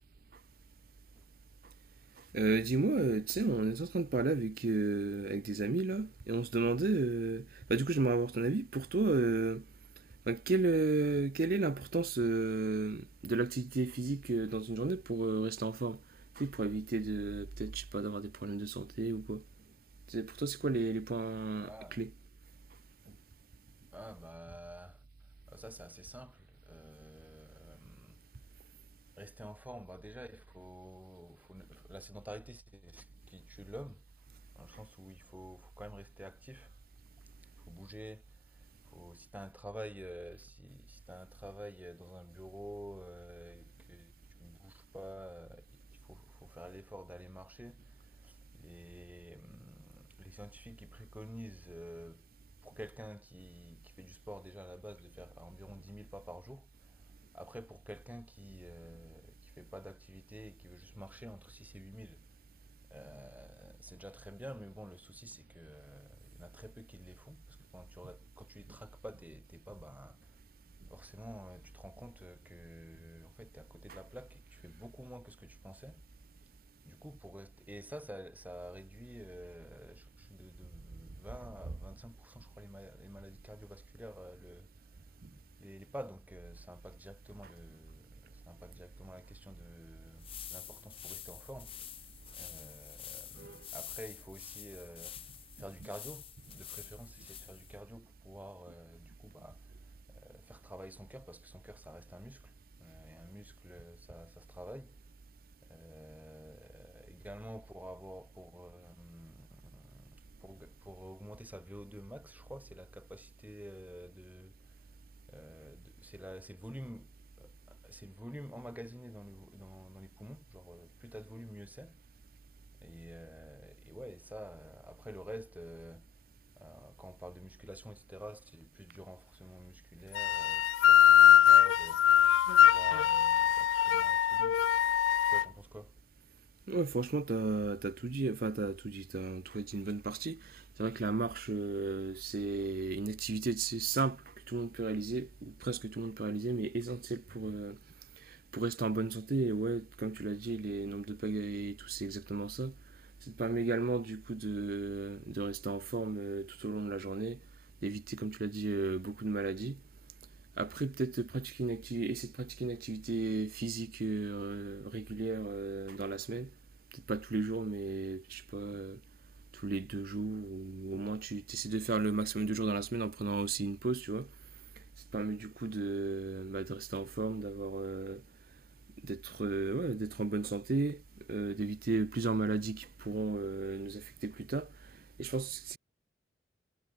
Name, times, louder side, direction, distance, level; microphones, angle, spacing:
voice 1, 2.3-9.6 10.3-16.0 16.4-19.4 20.1-22.1 93.4-93.6 136.7-147.8 148.3-152.7 153.3-157.4 157.8-159.8 160.6-166.5 166.9-169.0 169.5-174.3 175.1-178.2 179.0-181.0 181.3-184.7 185.2-185.8, right 3 dB, 50° right, 0.6 m, -34 dB
voice 2, 21.6-22.0 23.9-25.0 25.5-28.2 29.2-34.0 34.5-36.8 37.6-52.3 52.6-62.2 62.9-70.4 70.9-76.0 76.8-91.9 92.3-95.2 95.6-105.0 105.6-114.8 115.3-122.0 122.8-126.2 126.5-134.7 135.3-136.0, equal, 10° right, 5.1 m, -50 dB
sound 1, 90.0-97.8, left 10 dB, 30° left, 7.1 m, -48 dB
sound 2, 130.1-135.4, left 10 dB, 90° left, 0.3 m, -23 dB
head